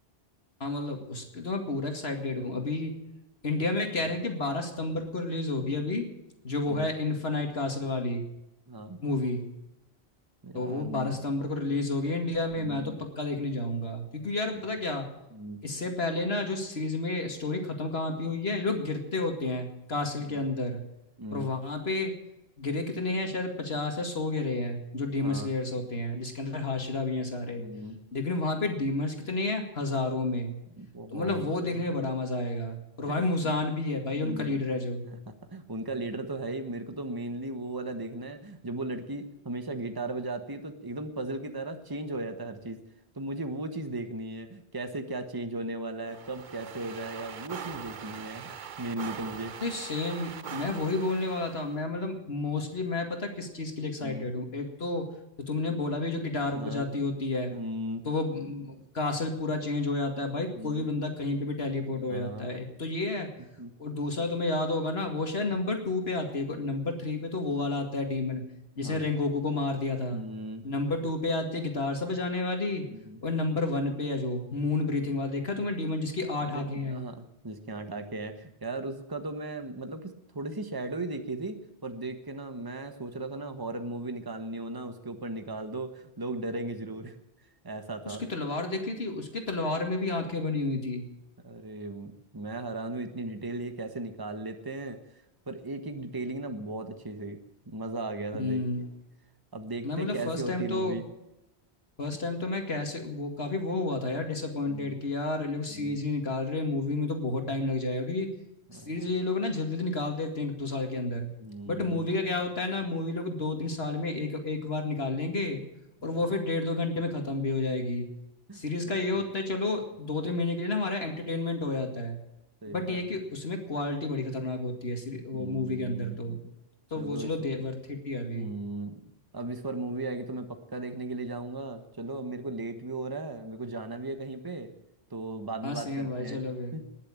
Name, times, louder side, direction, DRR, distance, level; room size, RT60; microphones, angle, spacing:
voice 1, 0.6-2.9 3.4-6.1 6.4-8.2 9.0-9.5 10.5-15.1 15.6-20.8 21.3-22.1 22.6-27.6 28.1-30.5 31.1-35.0 49.6-55.1 55.5-57.5 58.0-63.3 63.8-68.4 68.8-70.2 70.6-72.9 73.2-77.0 88.1-91.1 98.4-98.9 99.8-101.0 102.0-108.3 108.7-111.3 111.7-115.6 116.0-118.1 118.5-122.2 122.7-126.4 126.9-128.5 135.6-136.8, left 2 dB, 70° left, 4 dB, 2.5 m, -31 dB
voice 2, 8.7-9.0 10.4-11.1 12.6-13.0 15.3-15.6 20.3-20.5 21.2-21.5 25.2-25.5 27.6-28.0 30.8-31.9 33.2-33.5 34.1-34.6 35.3-42.8 43.1-49.5 54.0-54.3 56.5-56.9 57.5-58.0 60.5-60.9 62.0-62.5 63.6-63.7 67.5-67.7 68.8-69.1 70.1-70.6 72.9-73.2 76.4-87.1 87.6-88.2 91.4-97.4 97.7-98.9 99.5-101.0 105.7-106.0 108.7-109.1 111.4-112.1 118.5-119.2 122.6-123.0 125.3-126.5 127.0-127.5 128.3-128.9 129.3-134.7 135.1-136.5 136.7-136.8, right 2 dB, 20° right, 7 dB, 1.4 m, -37 dB
sound 1, 46.1-51.8, right 7 dB, 50° right, 0.8 m, -42 dB
20.0 x 7.4 x 8.7 m, 0.91 s
omnidirectional pair, 1.1 m